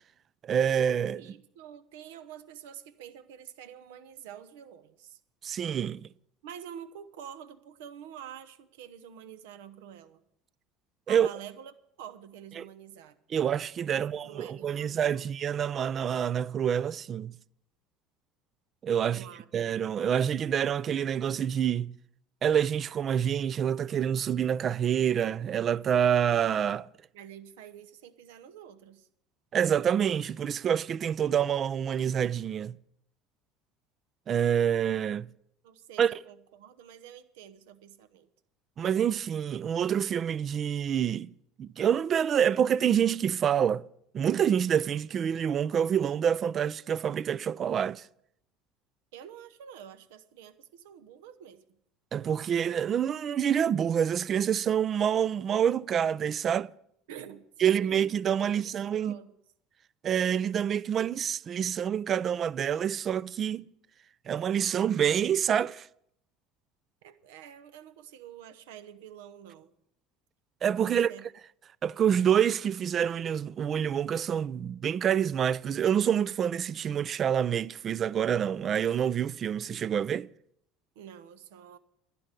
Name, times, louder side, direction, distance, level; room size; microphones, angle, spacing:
voice 1, 0.4-1.2 5.4-6.1 11.1-11.3 12.6-12.7 13.3-17.3 18.8-19.3 19.5-22.0 22.4-26.9 29.5-32.8 34.3-35.3 36.0-36.1 38.8-41.3 41.6-43.8 44.1-48.1 52.1-56.7 57.6-59.1 60.0-63.7 64.3-65.9 70.6-71.1 71.8-80.3, right 8 dB, 45° right, 0.4 m, -27 dB
voice 2, 1.1-5.2 6.4-10.2 11.1-11.7 12.0-13.2 13.8-15.2 19.0-19.5 27.1-29.1 35.6-38.3 49.1-51.6 57.1-57.9 58.4-59.4 67.0-69.7 70.9-71.2 81.0-81.8, right 9 dB, 75° right, 0.9 m, -47 dB
11.5 x 9.9 x 6.8 m
hypercardioid pair, 75°, 0 cm